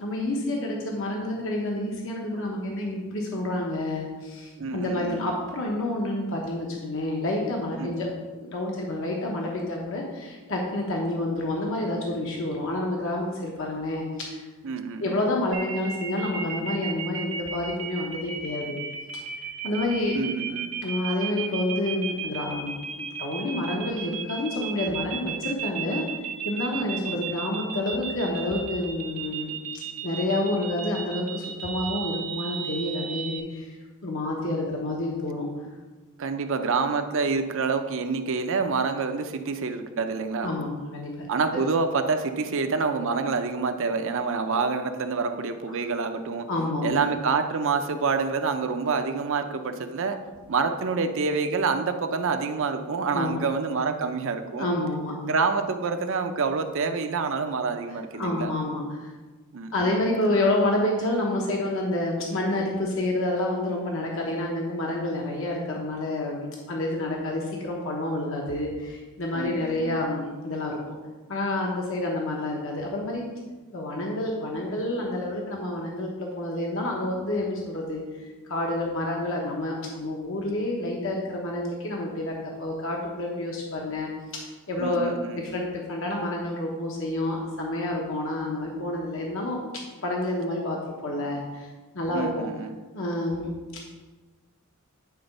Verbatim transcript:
நம்ம ஈஸியா கிடைச்ச மரத்துல கிடைக்கிற அந்த ஈஸியானது கூட நமக்கு என்ன இப்படி சொல்றாங்க? ம், அந்த ம், மாரி ம். தோணும். அப்புறம் இன்னொன்னுன்னு பார்த்தீங்கன்னு வச்சுக்கோங்களேன், லைட்டா மழை ம். பெஞ்சா டவுன் சைடு லைட்டா மழை பெஞ்சா கூட டக்குனு தண்ணி வந்துரும். அந்த மாரி ஏதாச்சும் ஒரு இஷ்யூ வரும். ஆனா நம்ம கிராமத்து சைடு பாருங்களேன், ம், ம். எவ்வளோதான் மழை பெஞ்சாலும் செஞ்சாலும் நமக்கு அந்த மாரி அந்த மாரி எந்த பாதிப்புமே வந்ததே கிடையாது. அந்த மாரி ம், ம், ம். அ அதே மாரி இப்போ வந்து கிராமம் டவுன்லயும் மரங்கள் இருக்காதுன்னு சொல்ல முடியாது. மரங்கள் வச்சிருக்காங்க. இருந்தாலும் என்ன சொல்றது, கிராமத்து அளவுக்கு அந்த அளவுக்கு ம் நெறையாவும் இருக்காது. அந்த அளவுக்கு சுத்தமாவும் இருக்குமான்னு தெரியல. அப்படியே ஒரு மாதிரியா இருக்கிற மாதிரி தோணும். கண்டிப்பா. கிராமத்துல இருக்கிற அளவுக்கு எண்ணிக்கையில மரங்கள் வந்து சிட்டி சைடு இருக்காது இல்லைங்களா? ஆமாமா. கண்டிப்பா ஆனா இருக்காது. பொதுவா பார்த்தா சிட்டி சைடு தான் நமக்கு மரங்கள் அதிகமா தேவை. ஏன்னா வ வாகனத்துலருந்து வரக்கூடிய புகைகள் ஆகட்டும், ஆமாமா. எல்லாமே காற்று மாசுபாடுங்கிறது அங்க ரொம்ப அதிகமா இருக்க பட்சத்துல, மரத்தினுடைய தேவைகள் அந்த பக்கம் தான் அதிகமா இருக்கும். ஆனா அங்க ஆமா. வந்து மரம் கம்மியா இருக்கும். ஆமாமா. கிராமத்துப்புறத்துல நமக்கு அவ்வளோ தேவையில்ல. ஆனாலும் மரம் அதிகமா இருக்கு இல்லைங்களா? ஆமாமா. ம், அதே ம், மாரி ம். இப்போ எவ்வளோ மழை பெஞ்சாலும் நம்ம சைடு வந்து அந்த மண் அரிப்பு செய்றது அதெல்லாம் வந்து ரொம்ப நடக்காது. ஏன்னா, அங்க வந்து மரங்கள் நெறைய இருக்கிறதுனால அந்த இது நடக்காது. சீக்கிரம் பள்ளம் விழுகாது. இந்த ம், மாரி ம், ம். நெறையா இதெல்லாம் இருக்கும். ஆனா, அந்த சைடு அந்த மாரிலாம் இருக்காது. அப்புறம் மாரி இப்போ வனங்கள் வனங்கள் அந்த லெவலுக்கு நம்ம வனங்களுக்குள்ள போனது இருந்தாலும், அங்க வந்து எப்படி சொல்றது? காடுகள், மரங்கள் அது நம்ம நம்ம ஊர்லயே லைட்டா இருக்கிற மரங்களுக்கே நம்ம இப்படிலாம் இருக்கு. அப்போ காட்டுக்குள்ளன்னு யோசிச்சு பாருங்க. எவ்வளோ ம், ம், ம். டிஃப்ரெண்ட் டிஃப்ரெண்டான மரங்கள் இருக்கும், செய்யும். செம்மையா இருக்கும். ஆனா, அந்த மாரி போனதில்ல. இருந்தாலும் படங்கள் இந்த மாரி பார்த்துருப்போம்ல. ம், ம், நல்லாருக்கும். ம். அ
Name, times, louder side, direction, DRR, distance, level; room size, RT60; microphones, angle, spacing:
voice 1, 0.0-14.5 15.0-18.8 19.6-20.1 20.8-26.1 26.4-35.4 40.4-41.1 46.5-47.0 53.1-53.4 54.6-55.1 58.2-59.1 59.7-70.9 71.3-73.2 73.7-84.4 84.7-85.1 85.4-89.6 90.0-91.7 91.9-92.5 92.9-93.8, left 1 dB, 60° left, -1 dB, 1.0 m, -29 dB
voice 2, 4.6-5.4 7.8-8.0 14.6-15.2 20.1-20.7 26.7-26.9 36.2-40.5 41.3-46.5 46.8-50.2 50.5-54.7 55.2-58.5 59.5-60.0 69.3-70.0 84.8-85.4 92.1-92.7, right 4 dB, 60° right, 7 dB, 0.6 m, -27 dB
sound 1, 15.5-33.4, right 8 dB, 85° right, 1.0 m, -34 dB
9.5 x 3.9 x 5.3 m, 1.3 s
head